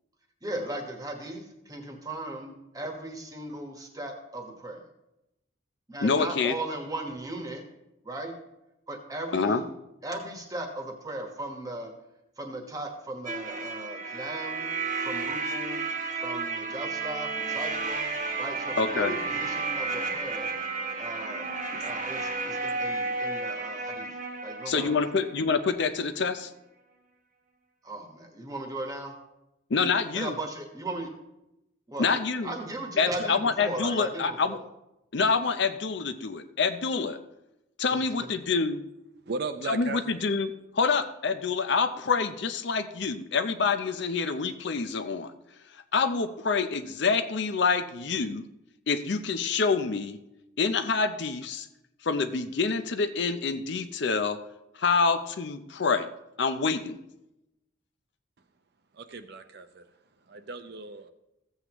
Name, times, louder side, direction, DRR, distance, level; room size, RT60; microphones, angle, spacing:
voice 1, 0.4-4.8 5.9-7.6 8.0-8.3 8.9-9.6 10.0-11.9 12.4-14.6 15.0-15.8 16.2-20.5 21.0-21.5 21.8-24.1 24.4-25.1 27.8-29.1 30.1-31.1 31.9-32.1 32.4-34.6 37.9-38.1, right 1 dB, 20° right, 3 dB, 1.2 m, -37 dB
voice 2, 6.0-6.6 9.3-9.6 18.8-19.1 24.7-26.5 29.7-30.4 32.0-32.5 33.0-34.6 35.1-37.2 37.8-38.8 39.7-45.3 45.9-48.4 48.9-50.2 50.6-51.7 52.0-54.4 54.8-56.1 56.4-57.0, left 4 dB, 60° left, 10 dB, 0.5 m, -27 dB
sound 1, 13.3-25.9, right 4 dB, 40° right, 1.1 m, -32 dB
voice 3, 39.3-40.1 58.9-59.8 60.3-61.1, right 3 dB, 55° right, 8 dB, 0.5 m, -36 dB
15.0 x 7.9 x 3.0 m, 0.91 s
head